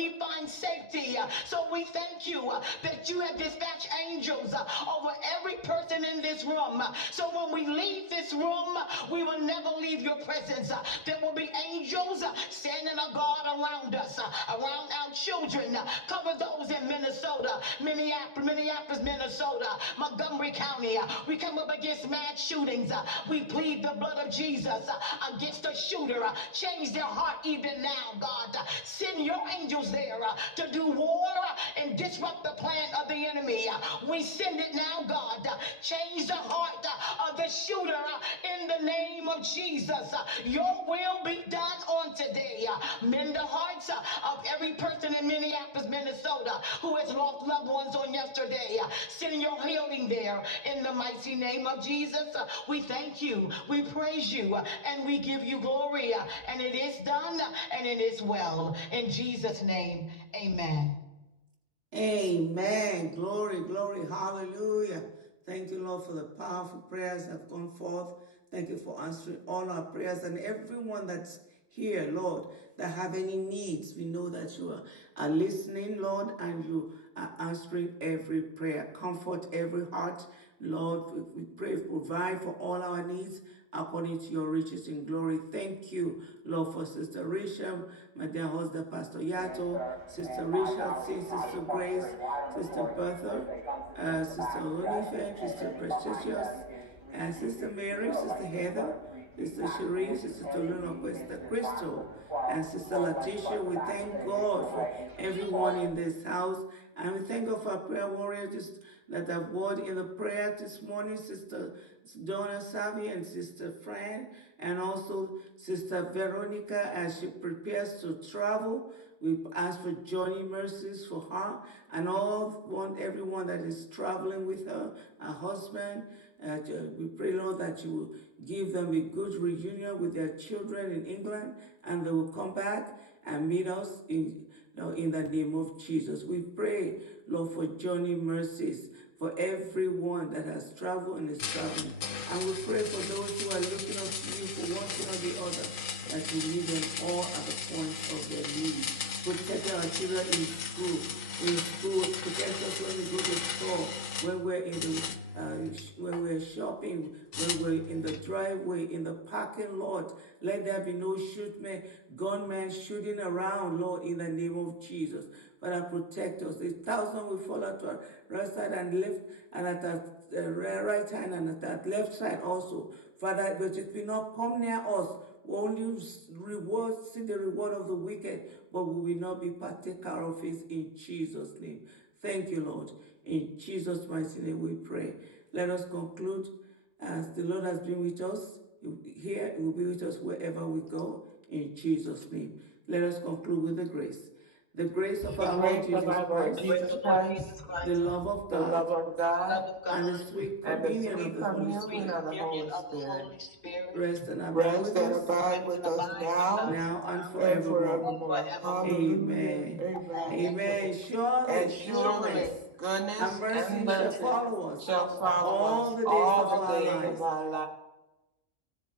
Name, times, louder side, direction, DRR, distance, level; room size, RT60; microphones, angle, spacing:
voice 1, 0.0-61.0 196.7-197.4 197.7-197.9 199.5-200.2 201.9-204.0 205.5-206.3 206.6-206.7 207.1-207.3 208.0-209.0 209.9-210.9 211.9-212.5 213.9-214.2 214.9-215.4 216.4-217.1 217.5-217.6, left 2 dB, 45° left, 4 dB, 1.5 m, -32 dB
voice 2, 61.9-65.0 65.5-68.1 68.5-71.4 71.7-89.8 90.1-93.5 93.9-96.6 97.1-98.9 99.4-145.7 146.1-170.0 170.3-175.1 175.4-186.5 187.0-188.5 188.8-191.2 191.5-194.2 194.5-196.6 197.8-198.8 199.9-202.2 203.9-205.2 206.7-208.1 208.8-209.8 210.3-212.4 213.2-214.8 215.4-217.2, right 2 dB, 50° right, 0 dB, 2.2 m, -34 dB
sound 1, 89.4-105.9, right 1 dB, 25° right, 1.1 m, -37 dB
sound 2, 141.4-154.4 154.7-156.2 157.3-158.3, left 6 dB, 85° left, 1.3 m, -36 dB
voice 3, 195.4-197.3 198.5-199.6 200.6-203.2 204.5-206.7 207.4-210.4 211.5-212.5 212.8-214.4 214.8-217.6, right 3 dB, 80° right, 3 dB, 1.9 m, -30 dB
19.0 x 7.0 x 3.9 m, 0.97 s
omnidirectional pair, 1.3 m